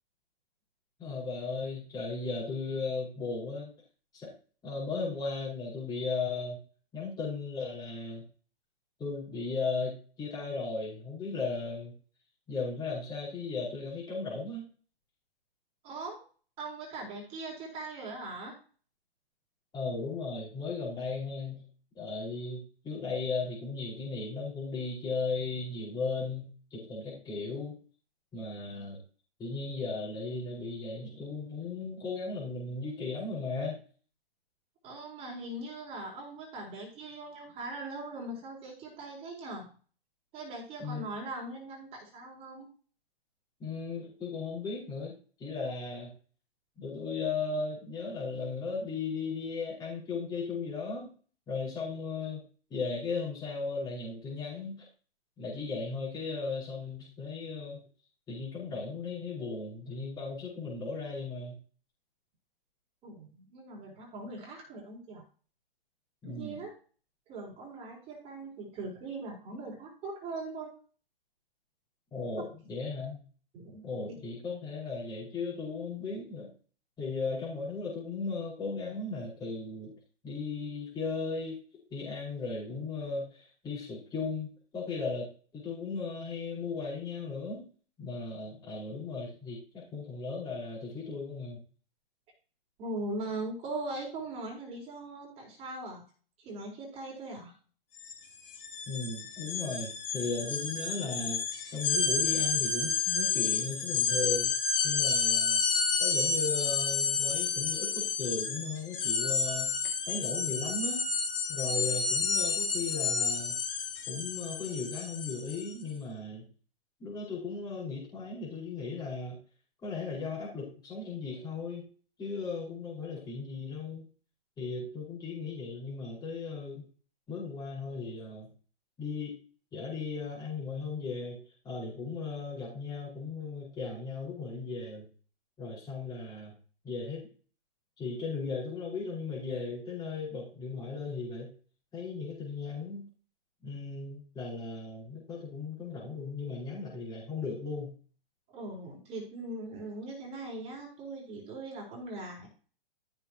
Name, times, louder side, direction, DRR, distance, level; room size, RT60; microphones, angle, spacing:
voice 1, 1.0-3.7 4.1-4.3 4.6-6.6 6.9-8.2 9.0-11.9 12.5-14.6 19.7-21.6 21.9-27.8 28.3-29.0 29.4-33.8 40.8-41.0 43.6-45.1 45.4-46.1 46.8-51.1 51.5-52.4 52.7-54.9 55.4-57.8 58.3-61.6 66.2-66.6 72.1-73.2 73.8-76.5 77.0-79.9 80.2-81.6 81.9-85.3 85.5-87.6 88.0-91.6 98.9-101.4 101.7-104.5 104.8-105.6 106.0-109.7 110.1-111.0 111.5-113.6 114.1-116.4 117.0-119.4 119.8-121.8 122.2-124.0 124.6-126.8 127.3-128.5 129.0-129.4 129.7-131.4 131.6-135.1 135.6-136.5 136.8-137.2 138.0-141.5 141.9-143.0 143.6-148.0, left 4 dB, 15° left, -5 dB, 5.3 m, -36 dB
voice 2, 15.8-16.2 16.6-18.5 34.8-39.7 40.3-42.7 63.0-65.2 66.2-66.7 67.3-70.7 73.5-74.1 92.8-96.0 96.4-97.5 148.5-152.5, right 2 dB, 20° right, -1 dB, 4.4 m, -40 dB
sound 1, 98.0-98.1 98.4-115.7, left 5 dB, 65° left, 3.5 m, -30 dB
13.5 x 7.7 x 3.0 m, 0.38 s
hypercardioid pair, 155°, 30 cm